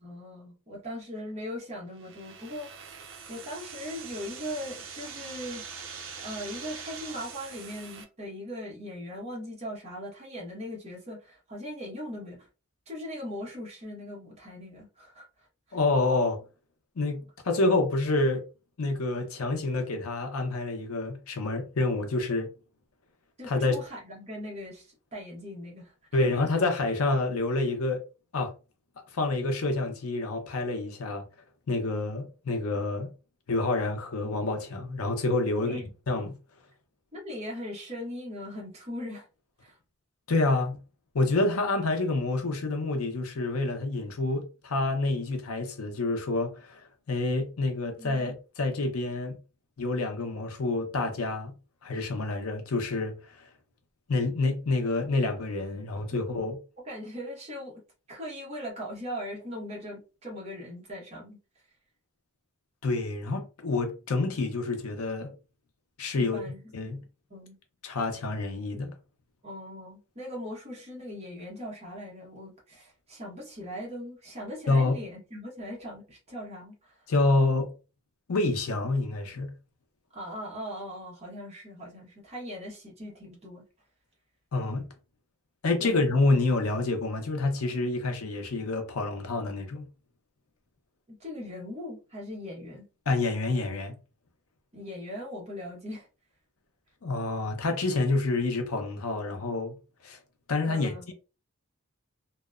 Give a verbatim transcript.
哦，我当时没有想那么多，不过我当时有一个就是呃一个开心麻花里面的一个演员忘记叫啥了，他演的那个角色好像一点用都没有，就是那个魔术师那个舞台那个。哦哦，那他最后不是那个强行的给他安排了一个什么任务，就是他在，就是出海了，跟那个是戴眼镜那个。对，然后他在海上留了一个啊，放了一个摄像机，然后拍了一下那个那个刘昊然和王宝强，然后最后留了个影像。那里也很生硬啊，很突然。对啊，我觉得他安排这个魔术师的目的，就是为了他引出他那一句台词，就是说，哎，那个嗯，在在这边有两个魔术大家还是什么来着？就是那那那个那两个人，然后最后我感觉是刻意为了搞笑而弄个这这么个人在上面，对，然后我整体就是觉得是有一般。些嗯。差强人意的。哦，那个魔术师那个演员叫啥来着？我想不起来，都想得起来叫脸，想不起来长叫啥。叫魏翔，应该是。啊啊哦哦哦，好像是，好像是，他演的喜剧挺多的。嗯，哎，这个人物你有了解过吗？就是他其实一开始也是一个跑龙套的那种这个人物还是演员？啊，演员演员。演员我不了解。哦，他之前就是一直跑龙套，然后但是他演技嗯，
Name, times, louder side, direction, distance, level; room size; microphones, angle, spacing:
voice 1, 0.0-2.9 3.3-5.7 6.2-12.5 12.9-15.8 23.4-26.3 35.6-35.8 37.1-39.3 39.6-39.8 48.0-48.2 56.8-57.8 58.1-61.4 66.2-66.9 67.3-67.6 69.4-77.0 80.1-83.6 85.8-86.0 91.1-92.8 94.7-96.1 100.7-101.1, equal, 30° right, 0.9 m, -40 dB
sound 1, 1.9-8.0, right 6 dB, 65° right, 0.5 m, -43 dB
voice 2, 15.7-16.4 17.0-18.4 18.8-22.5 23.4-23.8 26.1-28.0 28.3-28.5 29.1-31.2 31.7-33.1 33.5-35.8 36.1-36.4 40.3-40.8 41.1-49.4 49.8-51.5 51.8-53.5 54.1-56.6 62.8-65.3 66.0-66.4 66.7-67.0 67.8-68.9 74.7-75.0 77.1-77.7 78.3-79.5 84.5-84.9 85.6-89.9 93.1-94.0 97.0-99.8 100.0-100.2 100.5-101.1, left 2 dB, 80° left, 0.6 m, -28 dB
2.8 x 2.0 x 2.3 m
head